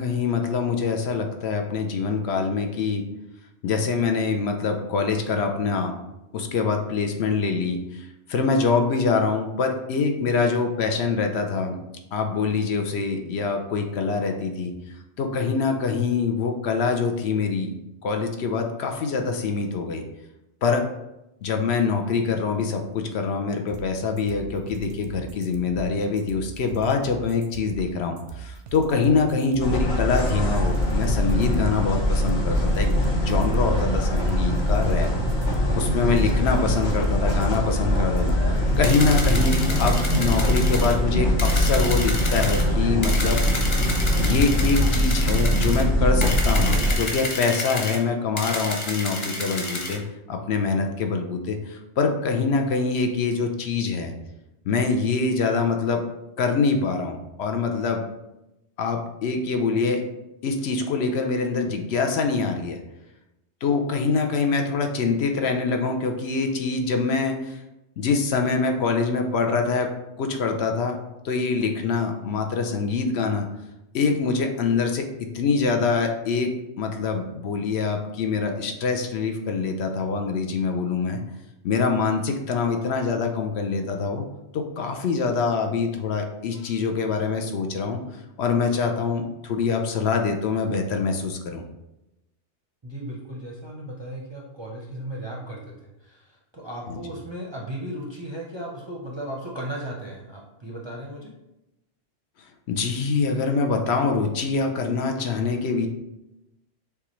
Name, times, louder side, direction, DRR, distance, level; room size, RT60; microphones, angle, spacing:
voice 1, 0.0-3.1 3.6-6.0 6.3-11.8 12.1-14.7 15.2-17.7 18.0-20.0 20.6-20.8 21.4-35.1 35.4-43.5 44.2-50.0 50.3-54.1 54.7-56.0 56.4-58.0 58.8-60.0 60.4-62.8 63.6-67.6 68.0-69.9 70.2-71.0 71.2-73.5 73.9-81.2 81.6-84.2 84.5-88.0 88.4-91.6 102.7-105.9, left 4 dB, 70° left, 4 dB, 0.8 m, -24 dB
sound 1, 23.7-39.7, right 6 dB, 90° right, 0.9 m, -40 dB
sound 2, 29.6-47.0, equal, 85° left, 1.3 m, -22 dB
sound 3, 38.8-41.0 41.4-42.6 43.0-45.8 46.2-48.0 48.4-50.0, left 2 dB, 30° left, 0.6 m, -30 dB
voice 2, 92.8-101.3, right 1 dB, 30° right, -3 dB, 0.5 m, -36 dB
6.7 x 2.4 x 3.0 m, 0.92 s
omnidirectional pair, 1.2 m